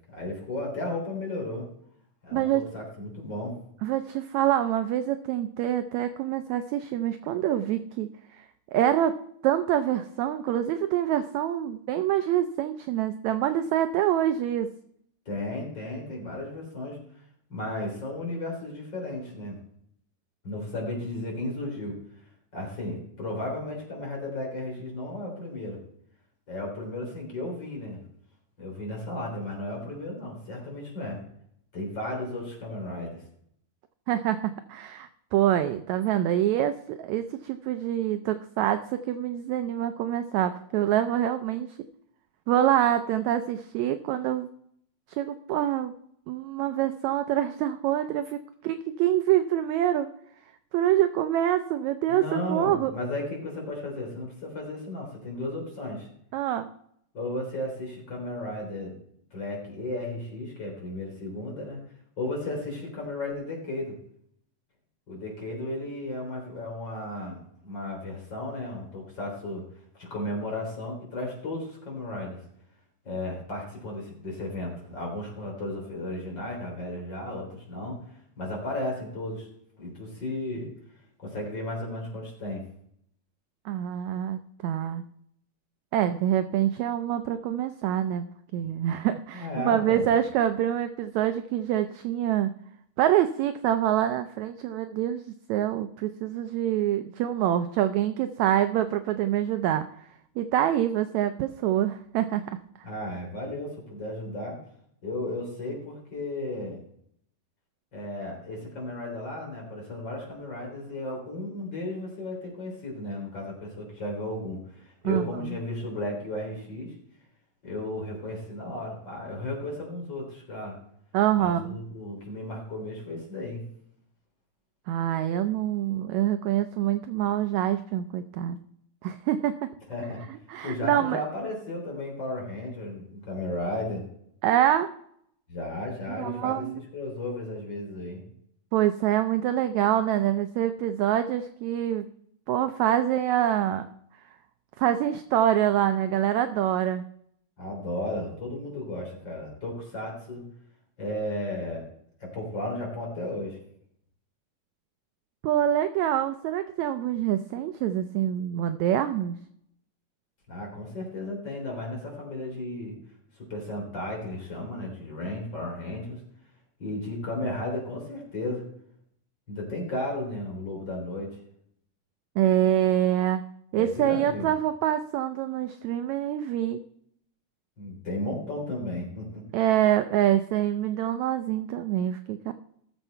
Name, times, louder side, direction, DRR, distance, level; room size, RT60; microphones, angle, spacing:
voice 1, 0.1-1.7 2.2-3.6 15.3-17.0 17.5-19.6 20.4-22.0 22.5-25.8 26.5-28.0 28.6-31.2 31.7-33.2 52.1-56.1 57.1-58.9 59.3-61.8 62.2-64.0 65.1-69.6 69.9-72.4 73.0-78.0 78.4-79.5 79.8-80.7 81.2-82.6 89.3-90.1 102.8-104.6 105.0-106.8 107.9-116.9 117.6-120.8 121.4-123.6 129.9-130.2 130.6-134.0 135.5-136.7 136.9-138.2 147.6-150.4 151.0-151.9 152.2-153.6 160.5-163.0 163.4-166.2 166.8-168.7 169.5-171.4 173.8-174.5 177.8-179.4, left 1 dB, 35° left, -1 dB, 3.9 m, -34 dB
voice 2, 2.3-2.6 3.8-8.1 8.4-8.5 8.7-9.2 9.4-14.7 34.1-41.8 42.5-44.5 45.1-45.9 46.3-50.1 50.7-52.9 56.3-56.7 83.6-85.0 85.9-88.2 88.5-92.5 93.0-95.2 95.5-99.9 100.4-102.6 115.0-115.3 121.1-121.8 124.9-128.6 129.0-129.7 130.3-131.2 134.4-134.9 136.2-136.8 138.7-142.1 142.5-143.9 144.8-147.0 155.4-159.4 172.4-173.4 173.7-176.8 179.5-182.5, right 11 dB, 80° right, 10 dB, 1.6 m, -25 dB
18.0 x 7.1 x 4.4 m, 0.70 s
omnidirectional pair, 3.8 m